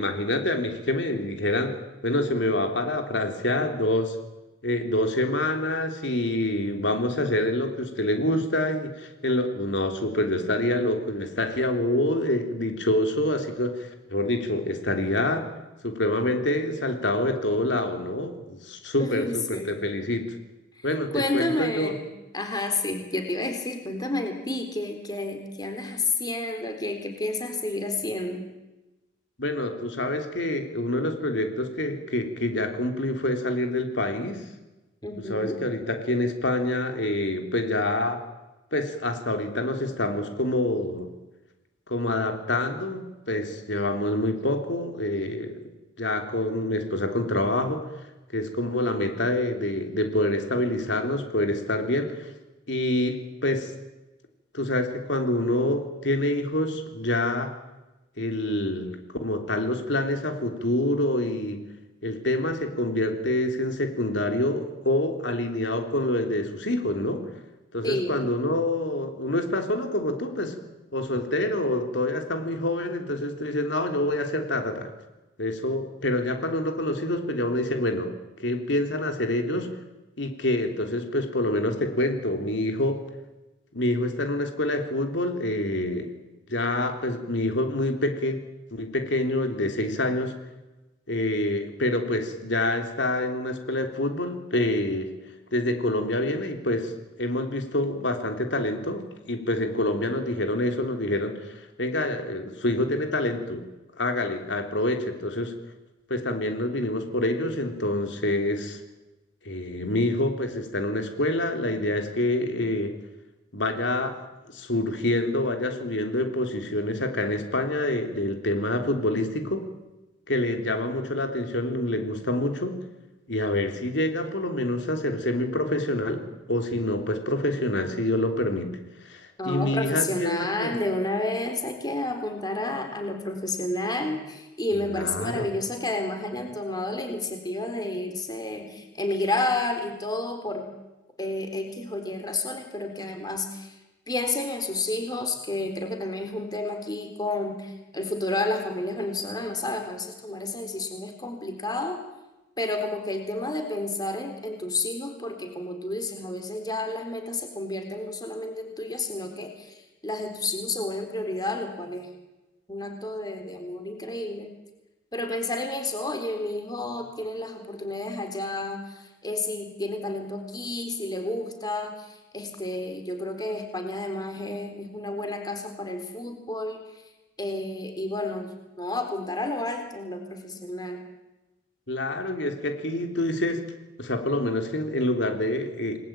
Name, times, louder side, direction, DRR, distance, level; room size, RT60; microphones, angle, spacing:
voice 1, 0.0-1.7 2.0-4.2 4.6-15.4 15.8-20.3 20.8-21.9 29.4-34.4 35.2-38.2 38.7-41.1 41.9-45.6 46.0-47.8 48.3-52.3 52.7-53.7 54.5-57.5 58.2-61.6 62.0-67.2 67.7-70.5 70.9-74.9 75.4-78.1 78.4-79.7 80.2-83.0 83.7-86.1 86.5-88.4 88.7-90.3 91.1-95.1 95.5-96.9 97.2-103.6 104.0-105.5 106.1-108.8 109.5-112.9 113.5-114.2 114.5-119.6 120.3-122.7 123.3-128.7 129.0-130.7 134.9-135.5 181.9-183.6 184.0-186.0, left 1 dB, 75° left, 5 dB, 3.6 m, -26 dB
voice 2, 19.0-19.8 20.7-20.9 21.1-28.5 35.0-35.6 67.8-68.2 129.4-140.7 141.2-143.7 144.1-152.0 152.6-162.1 162.7-164.5 165.1-177.0 177.4-181.0, left 2 dB, 20° left, 6 dB, 3.9 m, -30 dB
29.0 x 20.5 x 9.1 m, 1.0 s
head